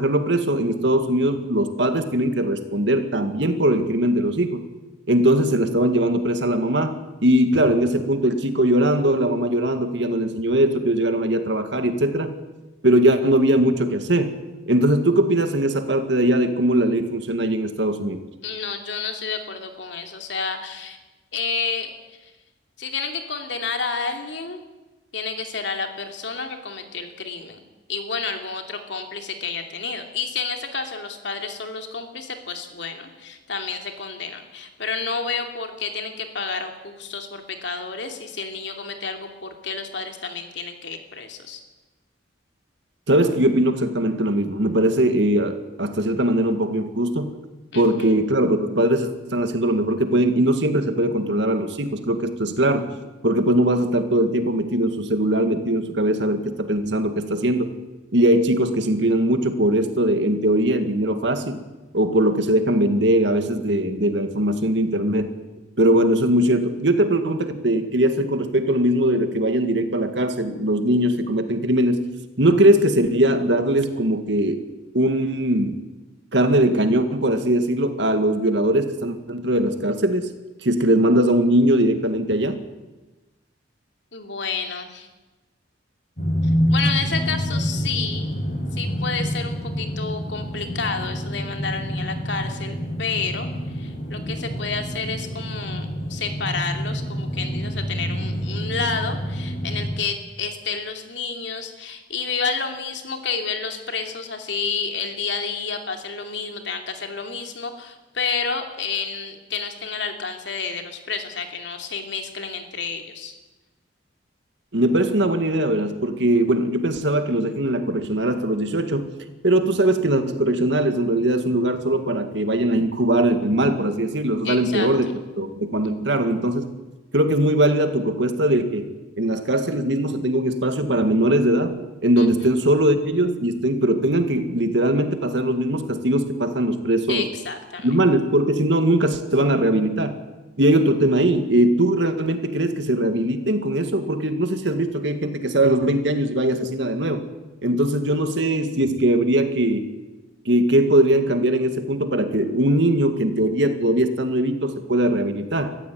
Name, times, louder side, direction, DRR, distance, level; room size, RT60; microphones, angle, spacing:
voice 1, 0.0-4.6 5.1-12.4 12.8-14.4 14.7-18.2 43.1-47.3 47.7-52.9 53.2-57.7 58.1-61.6 61.9-65.3 65.8-72.1 72.4-74.6 74.9-75.8 76.3-80.3 80.6-82.6 114.7-119.1 119.4-125.1 125.4-126.7 127.1-128.9 129.2-137.3 137.8-140.2 140.6-147.2 147.6-149.9 150.5-155.8, right 1 dB, 65° right, 8 dB, 2.1 m, -20 dB
voice 2, 18.4-21.0 21.3-22.3 22.8-24.6 25.1-41.6 47.7-48.2 84.1-85.1 86.7-88.3 88.7-93.5 93.7-113.3 124.4-124.9 132.2-132.5 137.1-137.9, left 5 dB, 70° left, 5 dB, 2.9 m, -30 dB
sound 1, 86.2-100.0, equal, 45° left, 7.9 m, -27 dB
23.0 x 15.0 x 9.5 m, 1.1 s
head